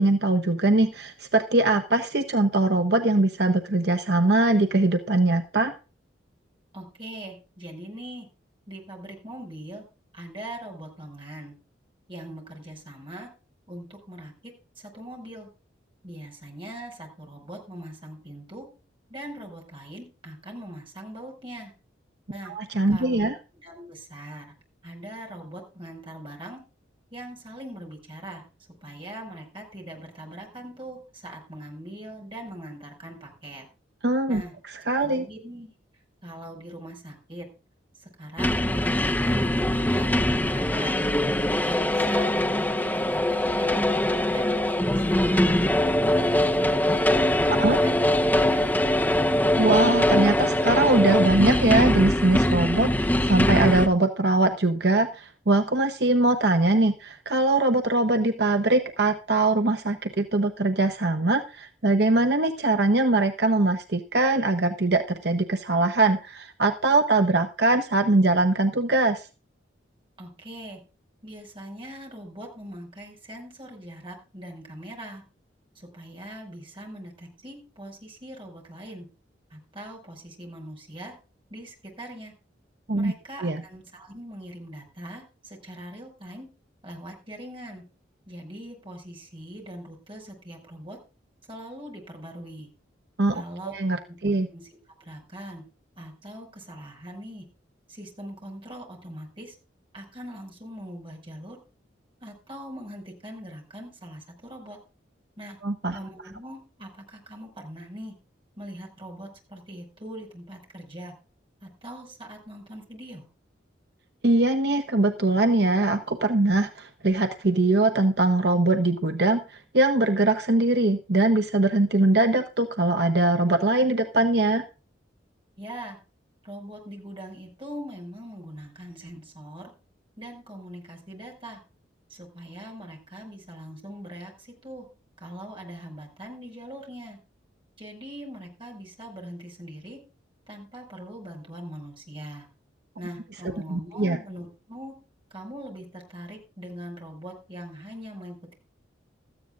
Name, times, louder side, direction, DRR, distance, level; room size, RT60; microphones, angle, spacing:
voice 1, 0.0-5.7 22.4-23.3 34.0-34.4 34.7-35.3 47.6-47.8 49.6-69.3 82.9-83.1 83.4-83.6 93.2-93.4 93.7-94.5 105.6-106.0 114.2-124.6 143.7-144.2, right 2 dB, 55° right, 6 dB, 1.0 m, -22 dB
voice 2, 6.7-8.3 8.7-9.8 10.1-11.5 12.1-13.3 13.7-15.5 16.0-18.7 19.1-21.7 22.3-22.5 22.9-23.3 23.6-24.5 24.8-26.6 27.1-28.4 28.8-33.7 34.3-34.5 35.0-35.7 36.2-37.5 38.0-41.1 41.6-43.8 44.3-47.0 47.3-48.8 70.2-70.8 71.2-75.2 75.8-79.1 79.5-81.1 81.5-82.3 82.9-86.5 86.8-87.8 88.3-91.0 91.5-92.7 93.3-93.8 94.1-94.2 94.5-94.7 95.0-95.6 96.0-97.4 97.9-99.6 99.9-101.6 102.2-104.8 105.4-105.6 105.9-108.1 108.6-111.1 111.6-113.3 125.6-126.0 126.4-129.7 130.2-131.6 132.1-134.9 135.2-137.2 137.8-140.0 140.5-142.5 143.0-144.9 145.3-148.5, right 1 dB, 25° right, 1 dB, 5.5 m, -41 dB
sound 1, 38.4-53.9, left 1 dB, 10° left, 1.0 m, -22 dB
17.0 x 14.0 x 2.5 m, 0.34 s
head